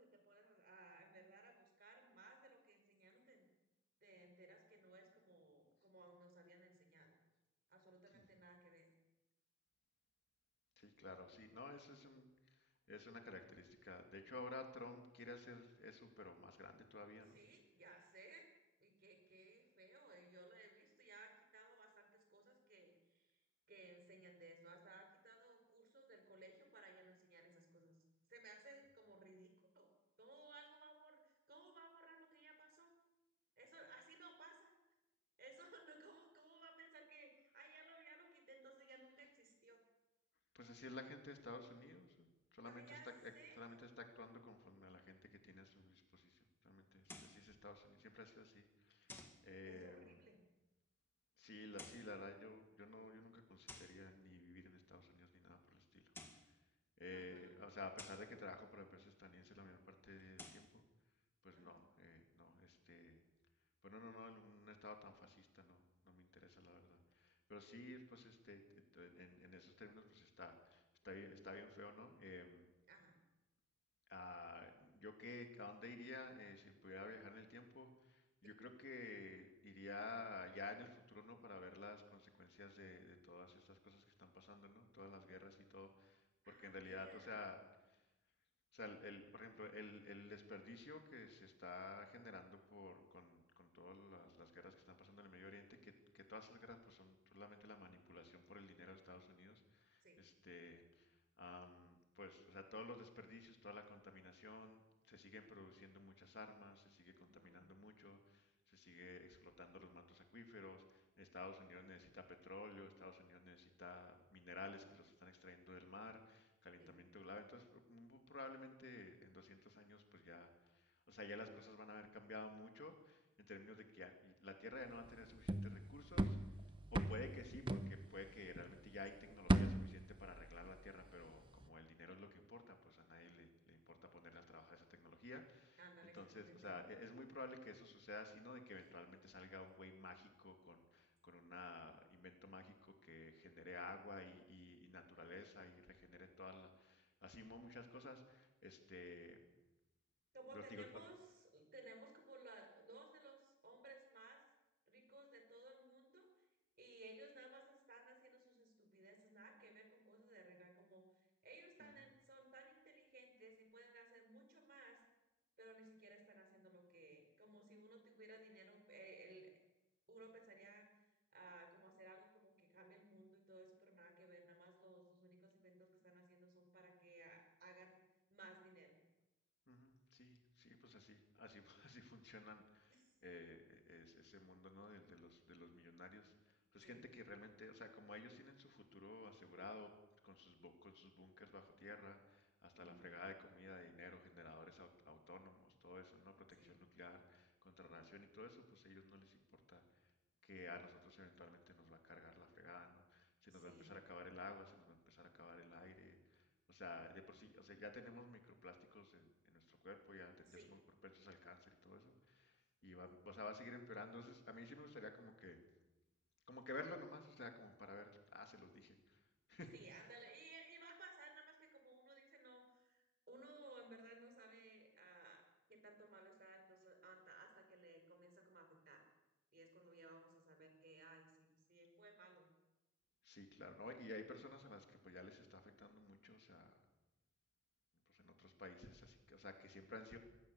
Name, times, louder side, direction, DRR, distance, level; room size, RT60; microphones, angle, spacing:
voice 1, 0.0-3.5 4.0-7.2 7.7-8.9 17.3-18.5 18.8-23.2 23.7-28.0 28.3-29.9 30.2-32.9 33.6-34.7 35.4-39.8 42.6-43.1 43.3-43.8 49.7-50.4 57.1-57.5 61.5-61.7 72.9-73.1 86.4-87.4 100.0-100.2 107.1-107.6 116.8-116.9 135.8-136.8 150.3-151.2 151.5-154.4 154.9-156.3 156.8-165.0 165.6-169.5 170.1-170.9 171.3-178.0 178.3-179.0 182.9-183.1 186.8-187.1 192.7-193.1 196.6-196.8 203.5-203.9 210.5-210.7 219.7-225.4 225.7-229.0 229.5-232.5, right 2 dB, 50° right, 5 dB, 5.1 m, -61 dB
voice 2, 10.8-17.4 40.5-49.2 49.4-50.2 51.4-56.5 57.0-60.8 61.4-63.2 63.8-72.7 74.1-87.6 87.9-88.0 88.7-126.4 126.9-135.8 136.1-149.4 150.5-150.8 161.8-161.9 179.7-189.9 190.2-199.4 199.7-199.8 200.4-215.6 216.5-219.2 219.5-219.8 233.2-236.8 238.1-240.2, left 2 dB, 60° left, 5 dB, 2.6 m, -55 dB
sound 1, 47.0-47.4 49.1-49.4 51.6-52.1 53.7-54.0 55.9-56.5 58.0-58.3 60.2-60.7, left 2 dB, 10° left, 2.0 m, -56 dB
sound 2, 125.0-128.8 129.1-131.1 131.4-131.7, right 1 dB, 25° right, 1.0 m, -40 dB
23.5 x 16.5 x 7.0 m, 0.95 s
head